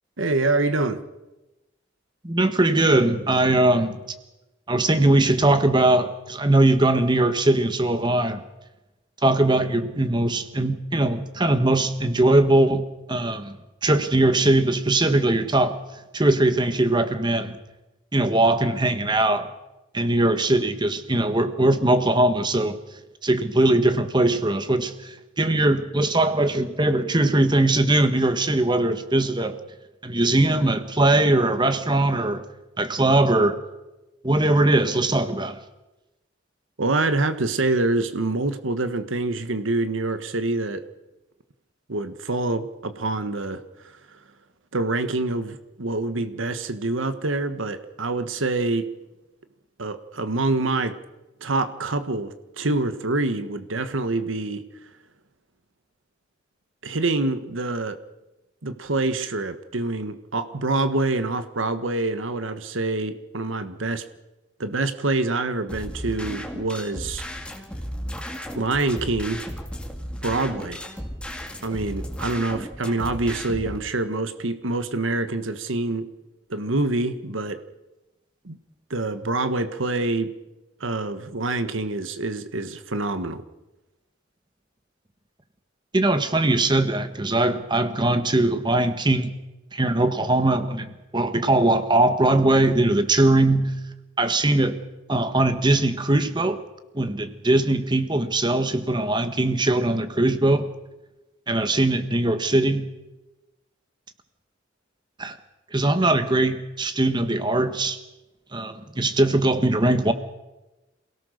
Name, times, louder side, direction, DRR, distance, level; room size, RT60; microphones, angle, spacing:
voice 1, 0.2-1.0 36.8-40.8 41.9-44.0 44.7-48.9 49.8-51.0 51.4-54.6 56.8-58.0 58.6-64.0 64.6-67.2 68.5-69.4 70.2-70.8 71.6-76.0 76.5-77.6 78.4-78.6 78.9-80.3 80.8-83.4, right 2 dB, 80° right, 10 dB, 1.4 m, -26 dB
voice 2, 2.2-4.0 4.7-8.4 9.2-12.8 13.1-13.6 13.8-15.8 16.1-17.6 18.1-19.5 19.9-22.8 23.2-29.6 30.0-32.4 32.8-33.6 34.2-35.6 85.9-89.3 89.7-93.7 94.2-94.8 95.1-96.6 96.9-100.7 101.5-102.8 105.2-105.3 105.7-108.0 108.5-110.1, right 2 dB, 25° right, 10 dB, 1.5 m, -21 dB
sound 1, 65.7-73.8, equal, 5° left, 2.4 m, -35 dB
28.0 x 17.5 x 6.6 m, 1.1 s
head